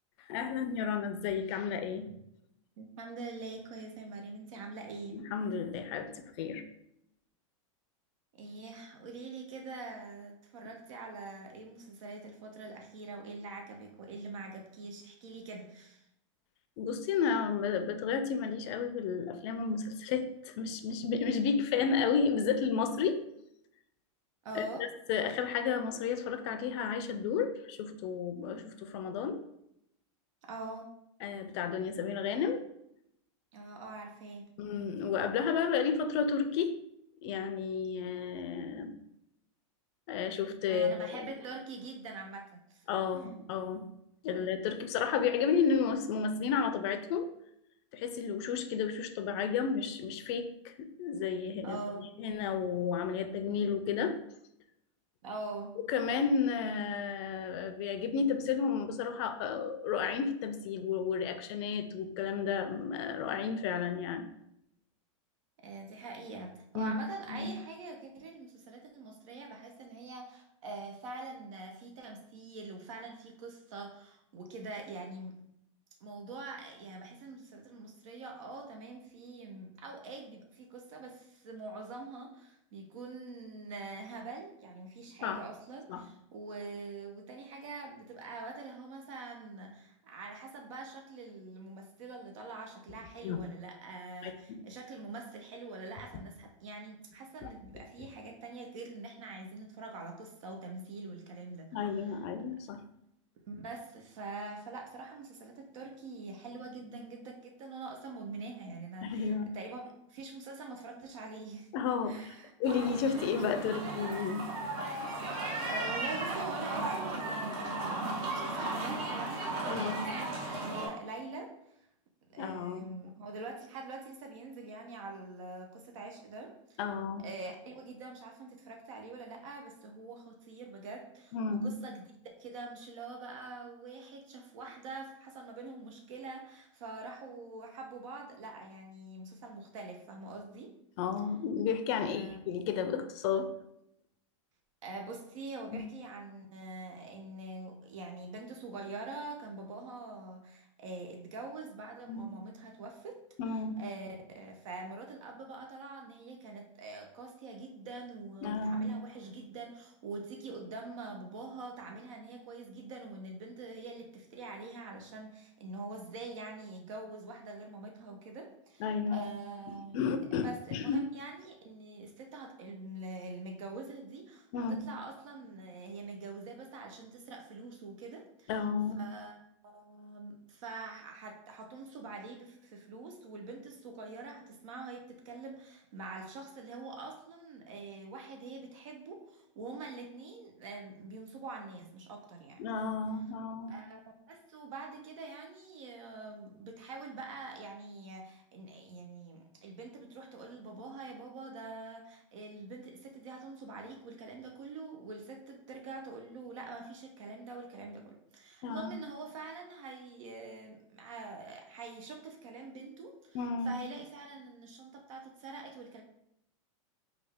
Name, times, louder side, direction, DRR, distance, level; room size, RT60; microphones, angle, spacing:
voice 1, 0.2-2.1 5.1-6.7 16.8-23.2 24.5-24.6 25.1-29.4 31.2-32.6 34.6-36.8 37.2-38.9 40.1-41.3 42.9-43.9 44.2-47.3 47.9-51.8 52.2-54.2 55.8-64.3 66.7-66.9 67.3-67.5 85.2-85.4 85.9-86.0 93.2-93.4 94.2-94.6 97.4-97.5 98.0-98.1 101.7-102.8 106.9-107.0 109.0-109.5 111.7-112.2 112.6-114.5 119.7-120.1 122.4-122.9 126.8-127.2 131.3-131.7 141.0-143.5 145.7-145.9 152.1-152.3 153.4-153.8 158.4-159.0 168.8-169.2 169.9-171.1 174.5-174.9 178.5-179.0 192.6-193.8 208.6-209.0 213.3-213.7, left 6 dB, 55° left, 8 dB, 0.4 m, -32 dB
voice 2, 2.8-5.2 8.3-16.1 24.4-24.9 30.4-30.9 33.5-34.4 40.7-42.9 43.1-43.4 44.3-44.5 51.6-52.1 55.2-55.7 65.6-75.4 76.0-102.2 103.4-111.7 112.0-112.5 115.7-120.4 120.7-121.9 122.3-126.8 127.2-132.1 132.4-140.7 142.0-142.4 144.8-153.2 153.5-168.8 169.1-170.1 170.4-178.5 179.0-179.4 179.6-192.6 193.7-194.0 194.3-216.0, right 3 dB, 70° right, 3 dB, 0.6 m, -45 dB
sound 1, 112.6-120.9, right 2 dB, 50° right, 1.0 m, -36 dB
3.3 x 2.3 x 3.4 m, 0.78 s
hypercardioid pair, 125°, 17 cm